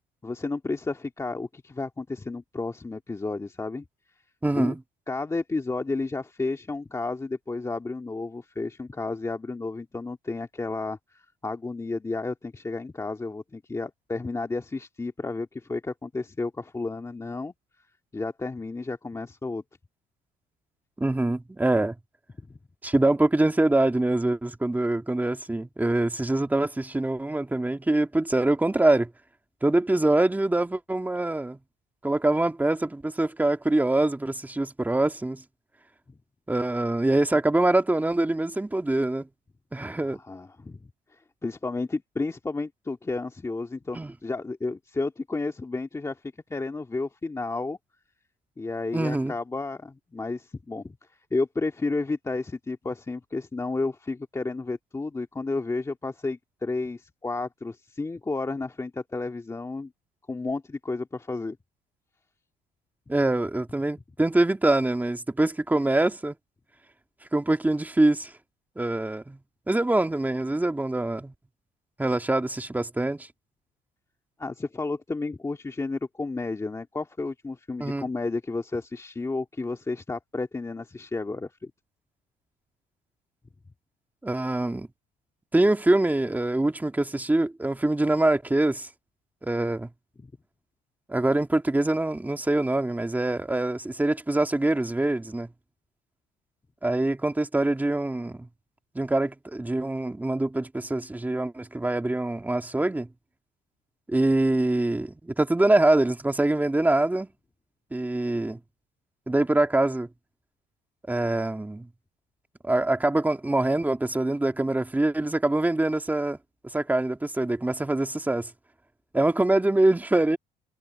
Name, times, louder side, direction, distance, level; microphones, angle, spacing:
voice 1, 0.0-3.8 4.6-4.8 5.1-17.5 18.1-19.6 22.4-22.6 36.1-36.2 40.1-40.8 41.1-46.2 46.5-47.8 48.6-51.0 51.3-59.9 60.3-61.6 74.4-81.7 90.2-90.3, left 3 dB, 15° left, 2.1 m, -32 dB
voice 2, 4.4-4.8 21.0-21.9 22.8-29.1 29.6-31.6 32.0-35.4 36.5-39.3 39.7-40.2 43.9-44.1 48.9-49.3 63.1-66.3 67.3-68.3 68.8-69.4 69.7-71.3 72.0-73.3 77.8-78.0 84.2-84.9 85.5-88.9 89.4-89.9 91.1-95.5 96.8-98.5 99.0-103.1 104.1-107.3 107.9-108.6 109.3-110.1 111.1-111.9 112.6-116.4 116.7-118.5 119.1-120.4, right 2 dB, 10° right, 1.8 m, -24 dB
cardioid pair, 110°, 17 cm